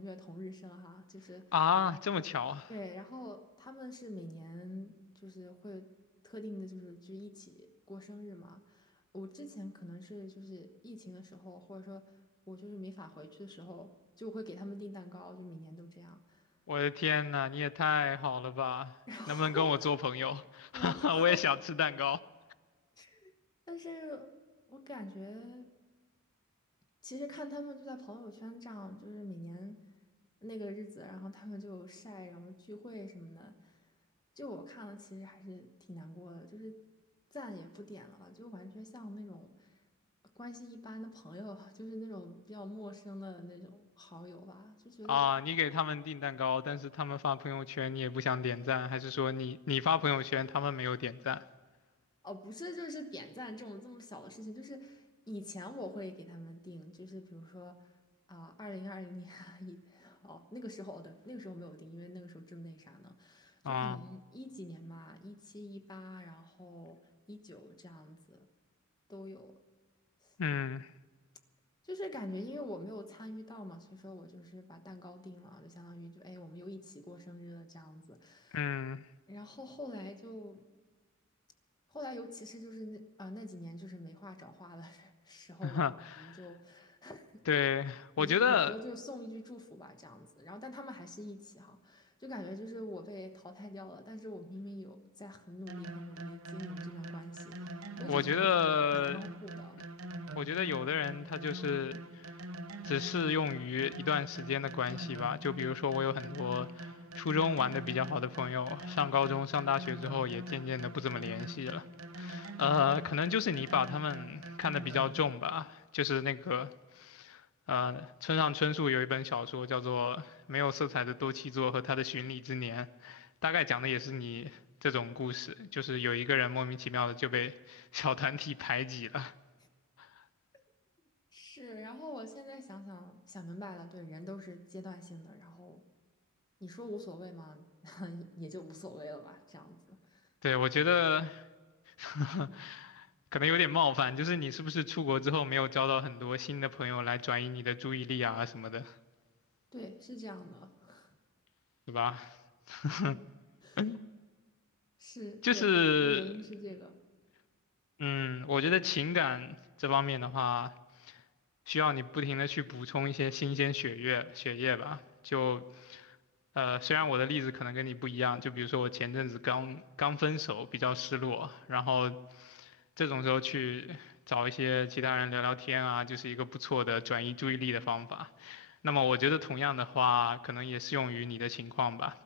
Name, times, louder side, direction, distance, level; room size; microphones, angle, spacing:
voice 1, 0.0-1.4 2.7-5.9 6.2-12.1 12.5-13.9 14.2-16.5 19.1-19.9 20.7-21.4 23.0-23.3 23.7-24.3 24.7-25.7 27.0-29.8 30.4-33.8 34.4-36.8 37.3-39.7 40.3-45.2 52.2-57.9 58.3-67.0 67.3-68.5 69.1-69.5 70.2-70.4 71.8-78.7 79.3-80.7 81.9-87.6 88.2-98.3 99.1-99.8 130.5-130.6 131.3-135.8 136.6-140.3 149.7-151.1 153.6-153.8 155.0-155.7 156.0-157.0, left 1 dB, 20° left, 1.2 m, -46 dB
voice 2, 1.5-2.7 16.7-18.9 19.3-22.2 45.1-51.4 63.6-64.0 70.4-70.9 78.5-79.0 85.6-86.4 87.5-88.7 98.0-99.2 100.4-102.0 102.9-106.9 107.2-111.8 112.2-116.7 117.0-117.4 117.7-129.3 140.4-141.4 142.0-143.1 143.3-148.9 151.9-152.3 152.7-153.2 153.8-154.1 155.4-156.3 158.0-160.7 161.1-161.2 161.7-166.1 166.6-172.7 173.0-182.2, left 7 dB, 75° left, 0.5 m, -32 dB
sound 1, 95.7-115.3, right 1 dB, 85° right, 1.1 m, -44 dB
19.0 x 12.5 x 6.0 m
head